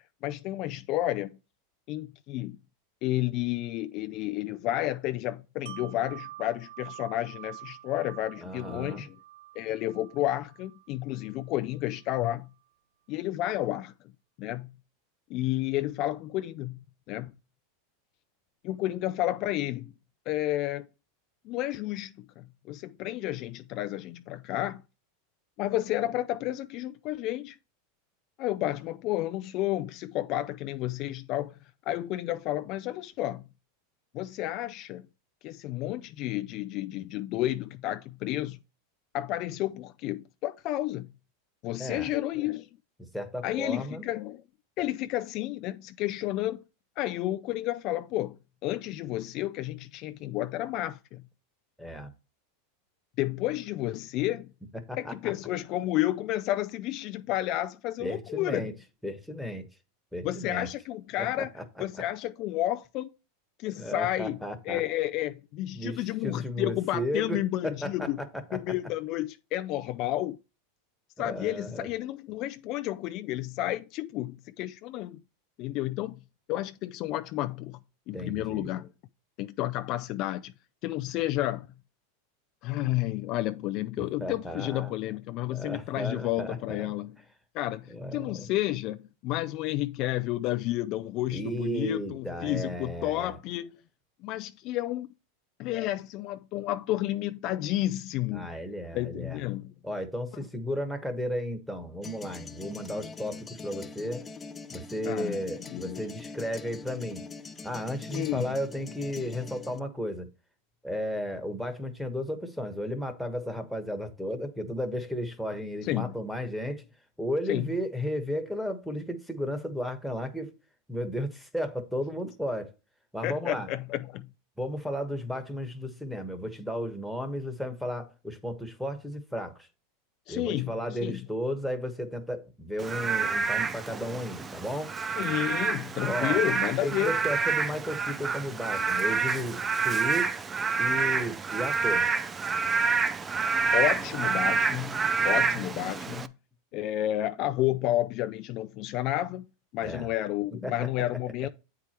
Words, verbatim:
Mas tem uma história em que ele ele ele vai até ele já prendeu vários vários personagens nessa história, vários vilões, Aham. eh, levou para o Arkham, inclusive o Coringa está lá, e ele vai ao Arkham, né? E ele fala com o Coringa, né? E o Coringa fala para ele: é, não é justo, cara. Você prende a gente, e traz a gente para cá, mas você era para estar preso aqui junto com a gente. Aí o Batman, pô, eu não sou um psicopata que nem vocês e tal. Aí o Coringa fala, mas olha só, você acha que esse monte de, de, de, de, de doido que está aqui preso apareceu por quê? Por tua causa. Você É, gerou isso. de certa Aí ele forma, fica, ele fica assim, né, se questionando. Aí o Coringa fala, pô, antes de você, o que a gente tinha aqui em Gotham era máfia. é. Depois de você, é que pessoas como eu começaram a se vestir de palhaço e fazer loucura. Pertinente, pertinente, Você acha que pertinente. um cara, você acha que um órfão que sai é, é, é, vestido de Vestido de morcego batendo em morcego. bandido no meio da noite é normal? Sabe? E ele sai, e ele não, não responde ao Coringa, ele sai, tipo, se questionando. Entendeu? Então, eu acho que tem que ser um ótimo ator, em primeiro Entendi. lugar. Tem que ter uma capacidade que não seja. Ai, olha a polêmica. Eu, eu tento fugir da polêmica, mas você me traz de volta para ela. Cara, que não seja mais um Henry Cavill da vida, um rosto bonito, um Eita, físico é. top, mas que é um péssimo ator, um ator limitadíssimo. Ah, ele é, Tá ele é. entendendo? Ó, então se segura na cadeira aí, então. Vamos lá, hein? Vou mandar os tópicos para você. Você, Ah, você descreve aí para mim. Ah, antes de falar, eu tenho que ressaltar uma coisa. É, o Batman tinha duas opções. Ou ele matava essa rapaziada toda, porque toda vez que eles fogem, eles sim, matam mais gente. Ou ele sim. vê, revê aquela política de segurança do Arkham lá, que, meu Deus do céu, todo mundo foge. Mas vamos lá. Vamos falar dos Batmans do cinema. Eu vou te dar os nomes, você vai me falar os pontos fortes e fracos. Eu vou te Sim, falar deles sim. todos, aí você tenta ver um, um time para cada um aí, tá bom? Sim, Ó, tranquilo, o manda que que ver. você acha do Michael Keaton como Batman? Eu digo suíte e, e ator. Ótimo Batman, ótimo Batman. É, a roupa, obviamente, não funcionava, mas não É. era o, mas não era o momento.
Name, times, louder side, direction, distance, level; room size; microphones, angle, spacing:
voice 1, 0.2-1.3 1.9-2.6 3.0-9.2 9.6-12.5 13.1-13.9 14.4-14.7 15.3-17.3 18.6-19.9 20.3-20.9 21.4-24.8 25.6-27.6 28.4-31.5 31.9-33.5 34.1-35.1 35.4-38.6 39.1-41.1 41.6-42.7 43.4-44.4 44.8-46.6 47.0-48.4 48.6-51.2 53.2-54.5 55.0-58.7 60.2-61.5 61.8-63.1 63.6-64.4 64.7-68.2 68.5-70.4 71.2-75.2 75.6-76.2 76.5-77.8 78.1-78.9 79.4-80.5 80.8-81.7 82.6-87.2 87.5-93.8 94.2-95.1 95.6-98.5 98.9-99.7 105.1-106.0 108.1-108.6 115.8-116.1 117.5-117.7 123.2-124.3 130.3-130.8 131.0-131.2 135.2-137.1 143.7-145.0 145.2-146.3 146.7-149.4 149.7-151.5, left 15 dB, 45° left, 0.4 m, -31 dB
Wind chime, 5.7-11.5 11.9-12.0, right 14 dB, 85° right, 0.7 m, -47 dB
voice 2, 8.4-9.1 41.8-42.1 43.0-44.1 51.8-52.1 54.9-55.3 58.0-58.7 59.0-59.7 60.1-60.7 61.2-61.6 63.7-64.8 65.7-68.7 71.2-71.9 78.1-78.7 84.2-84.9 85.5-87.0 87.9-88.5 91.3-93.4 98.3-99.4 99.8-104.3 104.7-107.2 107.6-110.3 110.8-116.8 117.2-120.5 120.9-122.7 123.1-123.7 124.6-129.7 130.3-134.9 136.1-136.4 136.8-140.4 140.8-142.1 149.8-150.1 150.6-150.9, equal, ahead, 1.4 m, -34 dB
sound 1, 102.0-109.8, left 4 dB, 15° left, 0.8 m, -43 dB
Frog / Rain, 132.8-146.3, right 5 dB, 20° right, 0.5 m, -28 dB
8.3 x 4.8 x 4.4 m
supercardioid pair, 130°, 0 cm